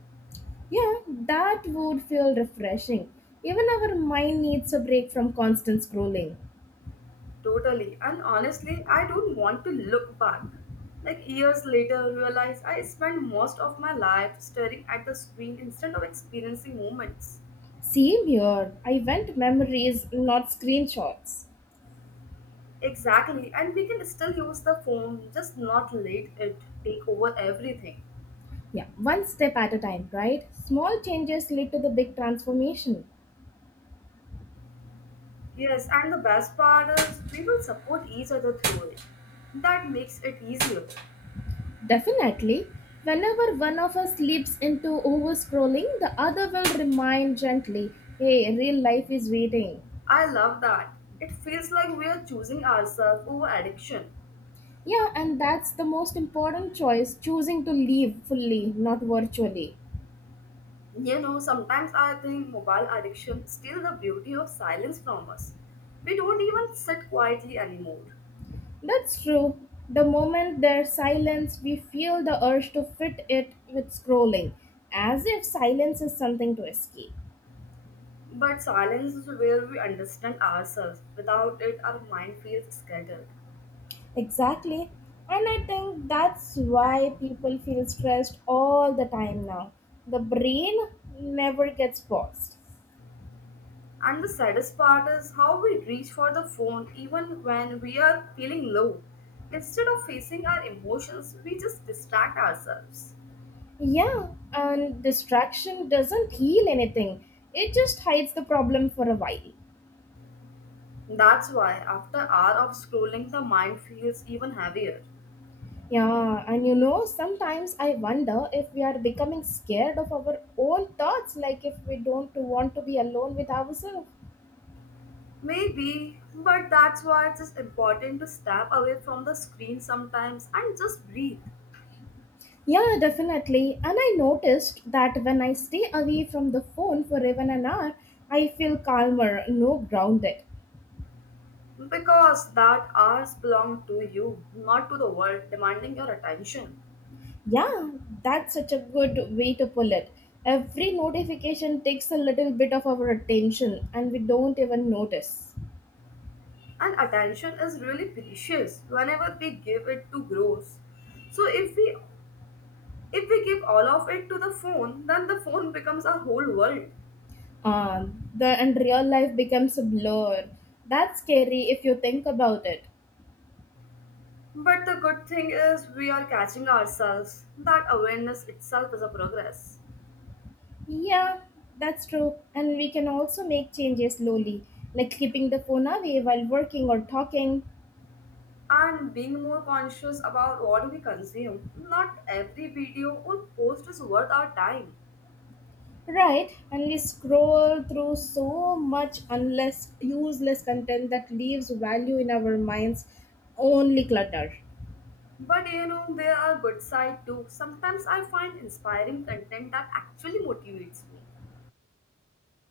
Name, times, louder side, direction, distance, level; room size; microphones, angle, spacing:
voice 1, 0.7-3.1 3.4-6.4 17.9-21.2 28.7-33.0 41.4-41.6 41.8-42.7 43.0-47.9 48.2-49.8 54.9-59.7 68.8-74.5 74.9-77.1 84.2-84.9 85.3-89.7 90.1-92.3 103.8-107.2 107.5-109.4 115.9-124.0 132.7-138.0 138.3-140.4 147.5-150.1 150.4-155.7 167.6-170.6 170.9-172.8 180.9-181.5 181.8-184.6 184.9-187.6 196.1-199.7 200.0-203.0 203.6-204.6, left 2 dB, 10° left, 0.4 m, -25 dB
voice 2, 7.4-10.5 11.0-17.1 22.8-26.6 26.8-28.0 35.6-38.9 39.5-40.9 50.1-50.9 51.2-54.1 60.9-65.4 66.1-68.1 78.3-82.6 82.9-83.2 94.0-99.0 99.5-102.8 111.1-115.0 125.4-131.4 141.8-146.7 156.8-160.6 161.1-162.1 163.1-166.9 174.5-179.6 188.7-194.9 205.4-210.9, left 6 dB, 50° left, 0.6 m, -26 dB
sound 1, 36.2-36.4 36.7-48.4, right 4 dB, 50° right, 2.6 m, -38 dB
6.0 x 3.6 x 4.6 m
head